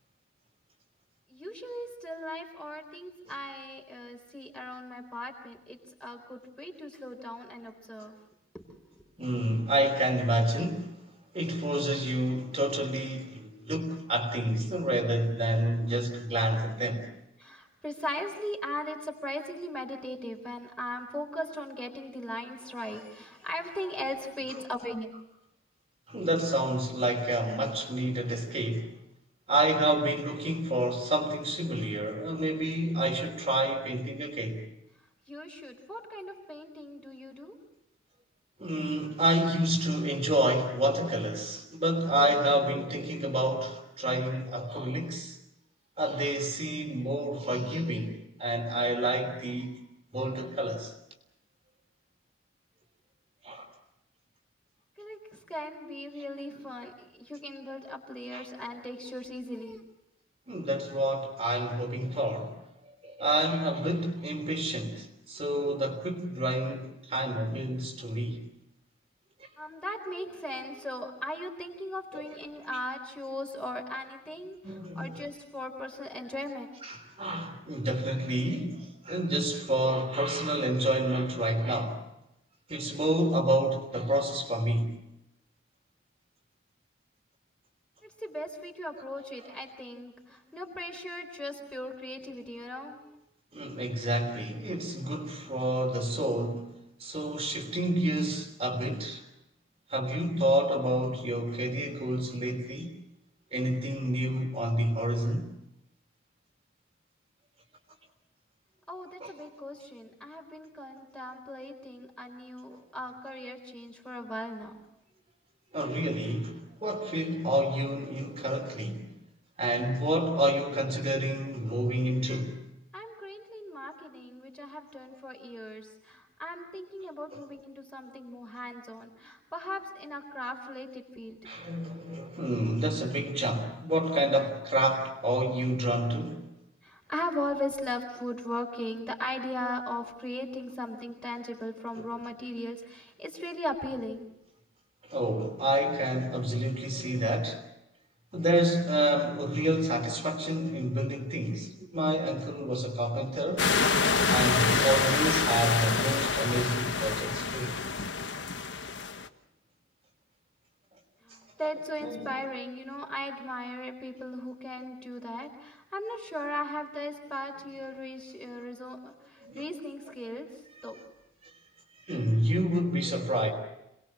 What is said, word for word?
Usually, still life or things I uh, see around my apartment, it's a good way to slow down and observe. Mm, I can imagine. It forces you totally look at things rather than just glance at them. Precisely, and it's surprisingly meditative when I'm focused on getting the lines right. Everything else fades away. That sounds like a much needed escape. I have been looking for something similar. Uh, Maybe I should try painting again. You should. What kind of painting do you do? Mm, I used to enjoy watercolors, but I have been thinking about trying acrylics. Uh, they seem more forgiving, and I like the bolder colors. Acrylics can be really fun. You can build up layers and textures easily. Hmm, That's what I'm hoping for. I'm a bit impatient, so the quick drying time appeals to me. Um, that makes sense. So, are you thinking of doing any art shows or anything, or just for personal enjoyment? Definitely, uh, just for personal enjoyment right now. It's more about the process for me. It's the best way to approach it, I think. No pressure, just pure creativity, you know? Mm, Exactly, it's good for the soul. So, shifting gears a bit, have you thought about your career goals lately? Anything new on the horizon? Oh, that's a big question. I have been contemplating a new uh, career change for a while now. Oh, really? What field are you in currently? And what are you considering moving into? I'm currently in marketing, which I have done for years. I'm thinking about moving into something more hands on, perhaps in a craft related field. Hmm, that's a big jump. What kind of craft are you drawn to? I have always loved woodworking. The idea of creating something tangible from raw materials is really appealing. Oh, I can absolutely see that. There's um, a real satisfaction in building things. My uncle was a carpenter and he always had the most amazing projects too. That's so inspiring. You know, I admire people who can do that. I'm not sure I have the spatial reas- uh, reason- reasoning skills, though. Hmm, you would be surprised.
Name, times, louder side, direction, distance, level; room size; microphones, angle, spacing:
voice 1, 1.3-8.2 8.5-8.8 17.4-25.1 35.3-37.6 55.0-59.8 69.6-76.7 88.0-93.2 108.9-114.8 122.9-131.4 136.8-144.3 161.2-171.0, left 1 dB, 5° left, 4.1 m, -38 dB
voice 2, 9.2-11.0 11.3-17.1 26.1-29.0 29.5-34.6 38.6-45.4 46.0-49.8 50.1-50.9 53.4-53.7 58.3-58.5 60.5-62.6 63.0-68.5 72.1-72.2 74.6-75.2 76.8-82.0 82.7-85.0 89.4-89.5 93.5-96.7 97.0-99.2 99.9-102.9 103.5-105.5 109.2-109.3 115.7-119.1 119.6-122.7 131.4-136.5 142.0-142.1 145.0-147.6 148.3-153.7 154.3-157.8 162.0-162.3 169.4-169.6 171.4-171.5 172.1-173.5, right 1 dB, 30° right, 3.5 m, -29 dB
sound 1, 153.6-159.3, left 5 dB, 75° left, 1.3 m, -27 dB
28.0 x 21.0 x 7.6 m
head